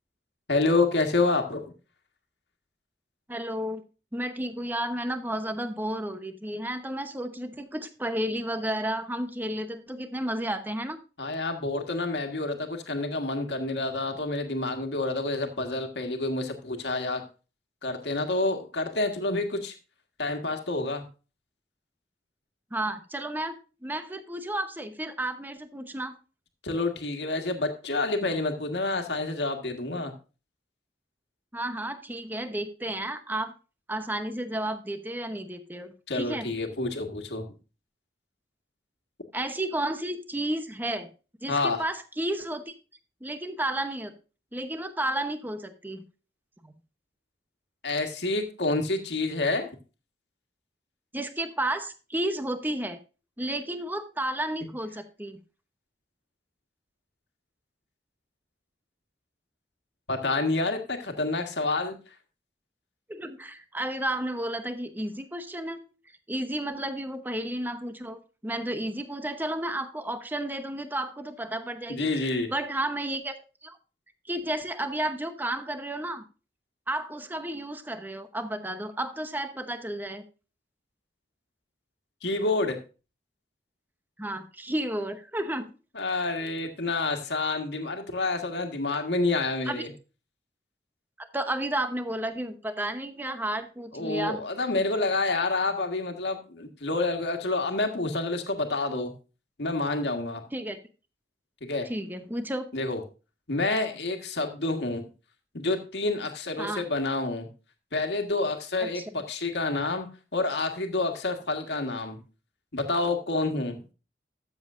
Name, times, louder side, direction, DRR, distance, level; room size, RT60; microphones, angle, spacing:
voice 1, 0.5-1.7 11.2-17.2 17.8-19.7 20.2-21.0 26.6-30.1 36.1-37.4 41.5-41.8 47.8-49.7 60.1-62.0 71.9-72.5 82.2-82.8 85.9-89.9 93.9-99.1 99.6-100.4 101.6-101.9 102.7-103.0 103.5-105.0 105.5-107.5 107.9-110.1 110.3-112.2 112.7-113.8, left 2 dB, 75° left, 5 dB, 1.6 m, -28 dB
voice 2, 3.3-3.8 4.1-11.0 22.7-23.6 23.8-26.1 31.5-33.5 33.9-36.5 39.3-41.1 41.4-42.7 43.2-44.1 44.5-46.0 46.6-46.7 51.1-53.0 53.4-55.4 63.1-65.8 66.3-73.4 73.6-73.8 74.3-76.2 76.9-80.2 84.2-85.7 89.7-89.8 91.2-94.4 100.5-100.8 101.8-102.7 106.6-106.8 108.8-109.0, right 1 dB, 10° right, 9 dB, 0.9 m, -32 dB
13.5 x 7.4 x 2.6 m, 0.32 s
head